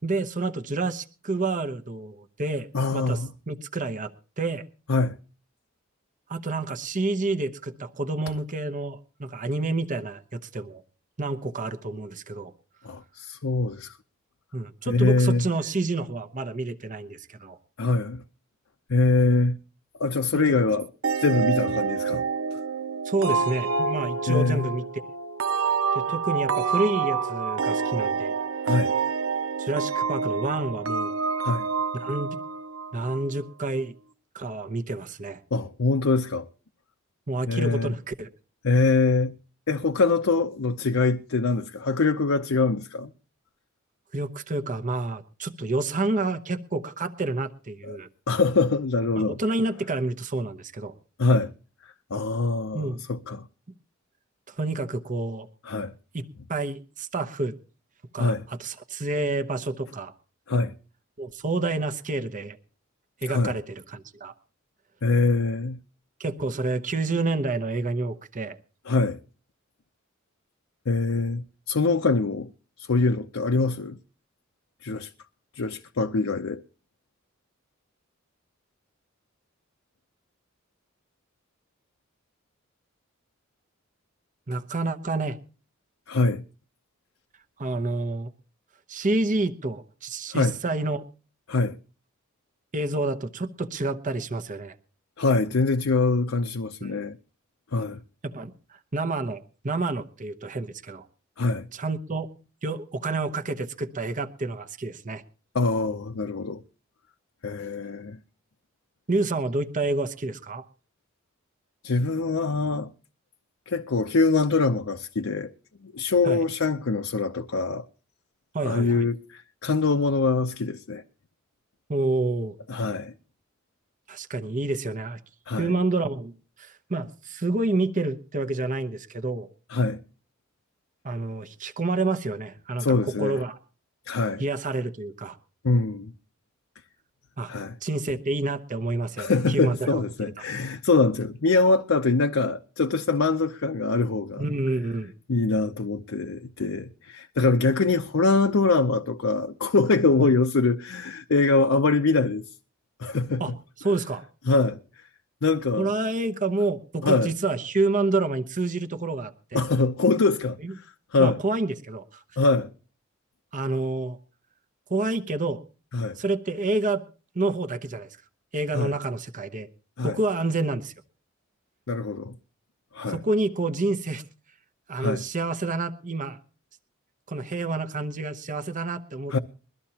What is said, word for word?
で、その後、ジュラシックワールドで、またあみっつくらいあって、あ、はい。あとなんか シージー で作った子供向けの、なんかアニメみたいなやつでも何個かあると思うんですけど、あ、そうですか。うん、ちょっと僕そっちえの シージー の方はまだ見れてないんですけど、え、はい。ええ、あ、じゃあそれ以外は全部見た感じですか？そうですね。まあ一応全部見て、で、特にやっぱ古いやつが好きなんで、はい。ジュラシックパークのワンはもうは何、何十回か見てますね。い。あ、本当ですか。もう飽きることなえく。えええ、他のとの違いって何ですか？迫力が違うんですか？浮力というか、まあ、ちょっと予算が結構かかってるなっていう、なるほまあ、大ど。人になってから見るとそうなんですけど、はい。ああ、もうそっか。とにかくこはい。う、いっぱいスタッフとか、はい。あと撮影場所とか、はい。もう壮大なスケールで描かはれてる感じが、い。ええ、結構それきゅうじゅうねんだいの映画に多くて、はい。ええ、その他にもそういうのってあります？ジュラシック、ジュラシックパーク以外で。なかなかね、はい。あの、シージー と実はい。際のはい。映像だとちょっと違ったりしますよね。はい。全然違う感じしますうん。ね。はい。やっぱ生の、生のっていうと変ですけど、はい。ちゃんとよお金をかけて作った映画っていうのが好きですね。ああ、なるほど。ええ、リュウさんはどういった映画が好きですか？自分は結構ヒューマンドラマが好きで、ショーはい。シャンクの空とか、はいはいはい。ああいう感動ものが好きですね。おお、はい。確かにいいですよね。ヒューはい。マンドラマ、まあ、すごい見てるってわけじゃないんですけど、はい。あの、引き込まれますよね。あ、なんかそうですね。心がはい。癒されるというか、うん。あ、はい。人生っていいなって思いますよね。ヒューマンドラそうですね。マ見てると。そうなんですよ。見終わった後になんか、ちょっとした満足感がある方うんがうんうん。いいなと思っていて、だから逆にホラードラマとか怖い思いをする映画はあまり見ないです。あ、そうですか。はい。なんか、ホラー映画も僕はい。実はヒューマンドラマに通じるところがあっあ、て、本当ですか？まあは怖いんですけど、い。はあの、怖いけど、い。はい。それって映画の方だけじゃないですか。映画はい。の中の世界で。はい。僕は安全なんですよ。なるほど。はい。そこにこう人生、あの、はい。幸せだな、今、この平和な感じが幸せだなって思うはい。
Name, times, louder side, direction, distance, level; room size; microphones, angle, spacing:
voice 1, 0.0-4.1 4.4-4.7 6.3-10.8 11.2-12.5 14.5-17.6 20.3-20.6 23.0-24.8 25.9-28.3 29.6-31.1 31.9-32.4 32.9-33.9 34.3-35.4 37.3-38.3 44.1-48.1 49.1-50.9 52.7-53.0 54.5-55.5 56.1-56.2 56.5-57.5 58.1-60.1 61.2-62.6 63.2-64.3 66.2-68.6 84.5-85.4 87.6-88.3 88.9-91.0 92.7-94.7 96.8-97.0 98.2-101.1 101.7-102.3 102.6-105.2 109.1-110.6 116.2-116.4 118.5-119.1 121.9-122.5 124.1-125.2 125.6-129.5 131.0-133.6 134.4-135.4 137.4-137.5 137.8-140.0 144.4-145.1 150.2-150.3 153.4-153.5 153.8-154.2 155.8-159.6 160.6-160.7 161.2-162.2 163.5-164.2 164.9-165.6 166.1-167.0 167.3-168.1 168.5-169.7 170.0-170.9 173.1-174.2 174.9-176.4 177.3-179.3, right 2 dB, 40° right, 1.0 m, -28 dB
voice 2, 2.7-3.3 4.9-5.1 12.8-13.9 14.9-15.5 17.8-18.2 18.9-19.6 20.0-20.9 21.1-22.2 24.3-24.7 28.7-28.9 31.4-31.7 35.5-36.5 37.5-37.9 38.6-39.3 39.7-43.1 47.9-48.0 48.3-49.4 51.2-51.5 52.1-53.4 55.7-55.9 58.2-58.4 60.5-60.7 63.3-63.5 65.0-65.8 68.9-69.2 70.9-72.5 72.8-74.0 74.8-75.1 75.6-76.6 86.1-86.4 90.3-90.5 91.5-91.8 95.2-97.2 97.7-98.0 101.4-101.7 105.5-106.6 107.4-108.2 111.8-112.9 113.7-115.5 115.8-117.8 118.6-121.0 122.7-123.1 125.5-125.7 129.7-130.0 132.8-133.4 134.1-134.4 135.6-136.1 137.5-137.7 139.2-144.4 145.3-152.4 153.0-153.5 154.5-154.8 155.4-155.9 157.0-157.3 159.5-160.6 161.1-161.4 162.4-162.7 165.9-166.2 168.7-168.9 170.0-170.2 171.9-172.4 172.9-173.2 175.0-175.2 179.3-179.4, left 3 dB, 70° left, 0.7 m, -23 dB
sound 1, 21.0-33.4, right 5 dB, 80° right, 0.8 m, -27 dB
22.0 x 13.5 x 2.9 m
head